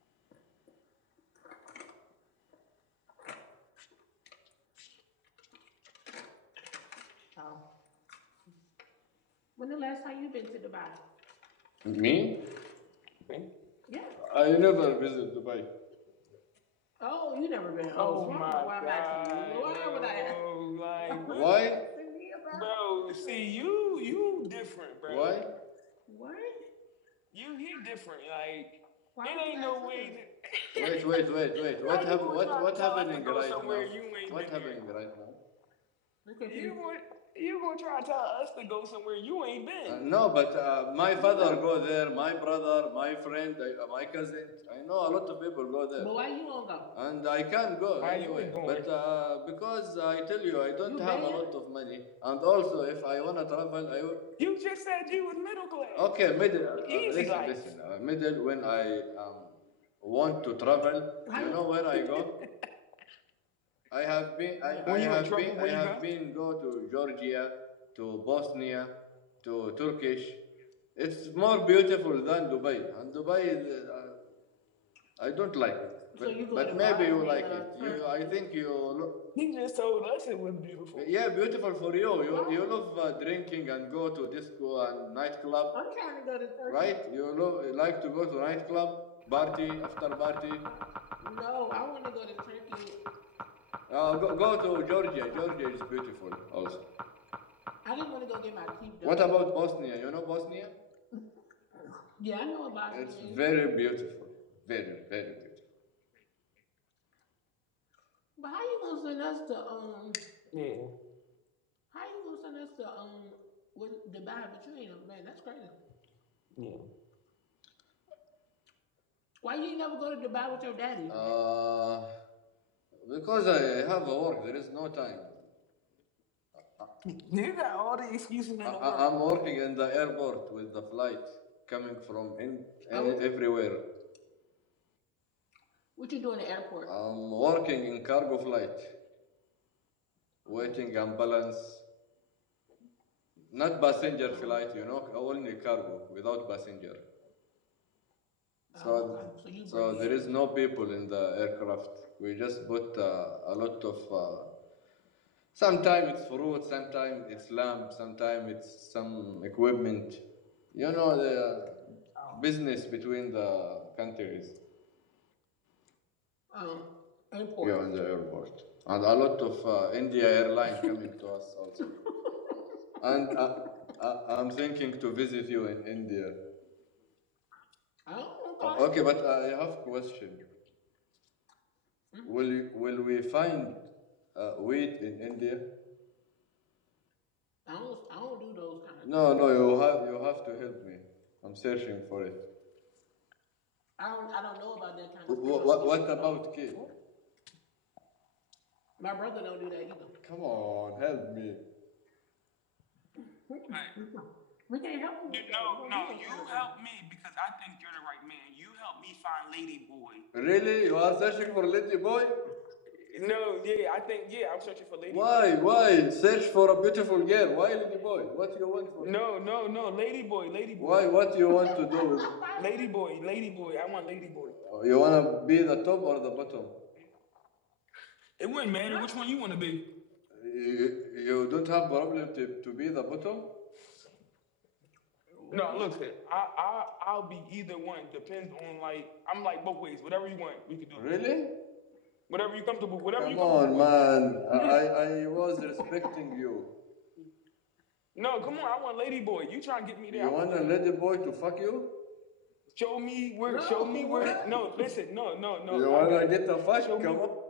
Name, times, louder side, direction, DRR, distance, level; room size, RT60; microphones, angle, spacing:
voice 1, 1.4-1.9 3.2-3.4 4.9-5.0 6.1-6.3 6.5-7.6 8.1-8.2 9.6-11.0 11.3-11.4 11.8-12.0 12.4-12.7 13.9-14.4 17.0-20.3 21.0-22.7 23.2-23.6 26.1-26.7 27.4-27.9 29.2-30.2 31.8-32.1 36.3-36.8 41.2-41.9 46.0-46.8 50.9-51.5 61.3-61.6 64.6-64.9 76.1-78.5 82.3-82.7 85.7-86.9 90.7-90.8 91.2-93.0 95.3-95.4 97.8-99.2 101.1-101.2 101.7-103.7 108.4-110.2 111.9-113.4 113.8-115.7 119.4-121.1 132.9-133.2 136.0-136.9 140.5-140.7 144.3-144.6 148.7-150.4 162.1-162.4 166.5-166.8 167.3-167.7 171.8-173.0 178.1-178.9 182.1-182.4 187.7-189.2 194.0-196.4 199.0-200.1 203.2-204.2 204.7-206.6 221.6-222.9 228.8-229.1 235.3-235.9 244.5-244.8 245.8-246.2 253.5-254.5, left 6 dB, 25° left, 0 dB, 2.1 m, -39 dB
voice 2, 11.8-12.3 14.2-15.6 21.3-21.8 25.1-25.5 30.8-33.9 34.3-35.3 39.9-46.1 47.0-51.4 51.7-54.2 55.9-59.5 60.0-61.0 61.4-62.2 63.9-67.5 68.0-68.9 69.4-70.3 71.0-74.2 75.2-75.9 76.5-79.1 80.9-85.7 86.7-88.9 89.3-90.6 93.9-96.7 99.0-100.7 102.9-103.1 103.3-104.3 104.7-105.3 121.1-122.0 123.0-125.3 128.6-131.2 131.7-132.6 132.8-133.8 136.9-138.9 140.5-141.8 143.5-146.9 148.8-149.3 149.7-151.8 152.2-154.4 155.6-160.0 160.7-162.0 162.3-164.4 167.6-168.4 168.9-171.7 173.0-173.5 174.0-176.3 178.6-180.4 182.3-183.7 184.4-185.6 189.0-191.0 191.4-192.3 195.3-196.7 200.3-201.6 210.3-212.3 215.1-219.1 220.8-222.3 224.5-226.7 230.3-233.4 241.0-241.5 243.2-246.6 250.1-251.9 254.2-254.3 255.7-257.3, left 9 dB, 50° left, 5 dB, 1.7 m, -29 dB
voice 3, 18.0-21.4 22.5-25.4 27.3-28.7 29.2-31.0 31.6-31.7 31.9-35.2 36.5-37.0 37.4-40.0 48.0-48.9 54.4-56.1 56.9-57.6 62.1-62.5 63.1-63.2 64.9-66.0 79.4-81.1 110.5-110.9 116.6-116.9 127.0-129.2 196.7-197.0 203.7-203.9 205.3-210.2 213.0-215.5 219.0-221.0 222.6-224.5 227.9-229.8 233.8-234.1 235.5-241.0 242.3-243.9 247.2-247.3 248.2-250.9 252.8-256.4 256.8-257.3, left 12 dB, 85° left, 8 dB, 0.9 m, -35 dB
sound 1, 89.2-98.9, equal, 5° right, 0.6 m, -43 dB
13.5 x 8.5 x 5.7 m, 1.1 s
supercardioid pair, 140°, 40 cm